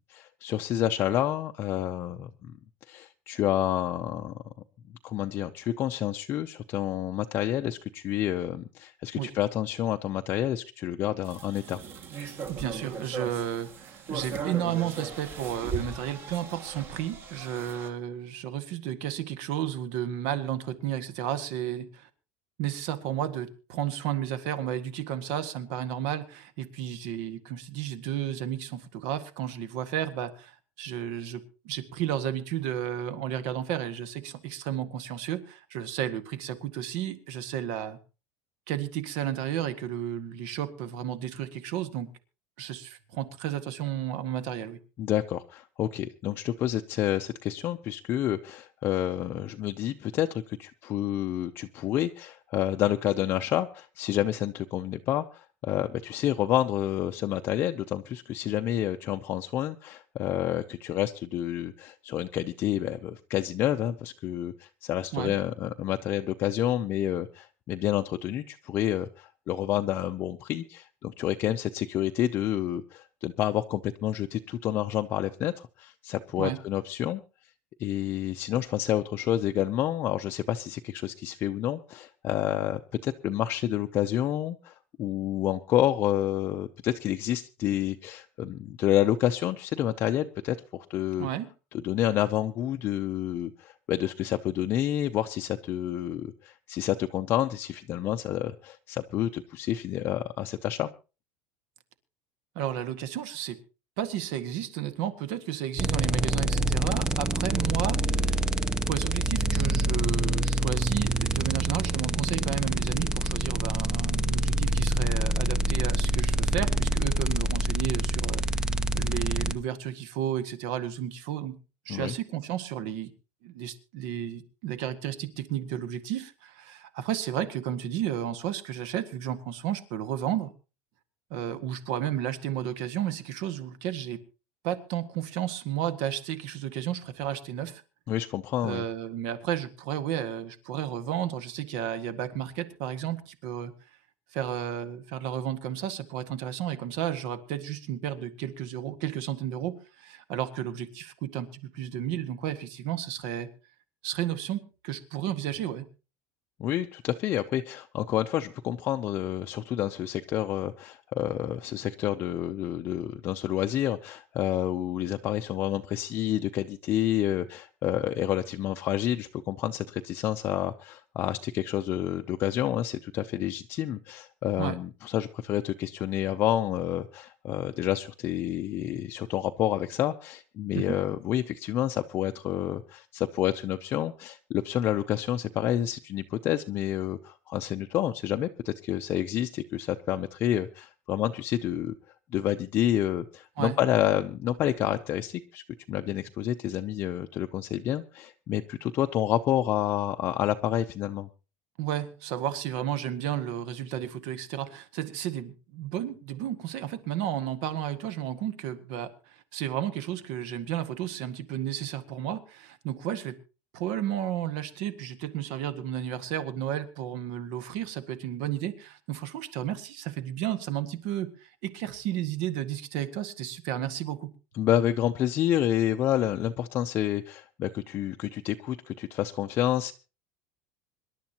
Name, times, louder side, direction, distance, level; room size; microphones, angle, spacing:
voice 1, 0.1-2.6 2.9-4.3 5.0-11.8 45.0-77.2 77.8-91.3 91.7-100.9 121.9-122.1 138.1-138.8 156.6-191.9 192.3-201.3 224.5-229.9, left 12 dB, 35° left, 0.6 m, -29 dB
sound 1, 11.2-17.9, right 5 dB, 35° right, 2.0 m, -38 dB
voice 2, 12.5-22.1 22.6-38.0 38.7-42.1 42.6-44.8 65.1-65.3 76.4-76.6 91.2-91.5 102.5-103.6 104.0-108.5 108.9-118.4 118.9-121.6 121.8-123.1 123.4-130.5 131.3-134.2 134.6-137.8 138.6-143.7 144.3-153.5 154.0-155.8 174.6-174.8 180.7-181.0 193.6-193.8 201.8-213.4 213.7-224.3, right 11 dB, 60° right, 1.7 m, -32 dB
sound 2, 105.8-119.5, right 1 dB, 10° right, 0.7 m, -26 dB
26.0 x 11.5 x 2.9 m
cardioid pair, 175°, 7 cm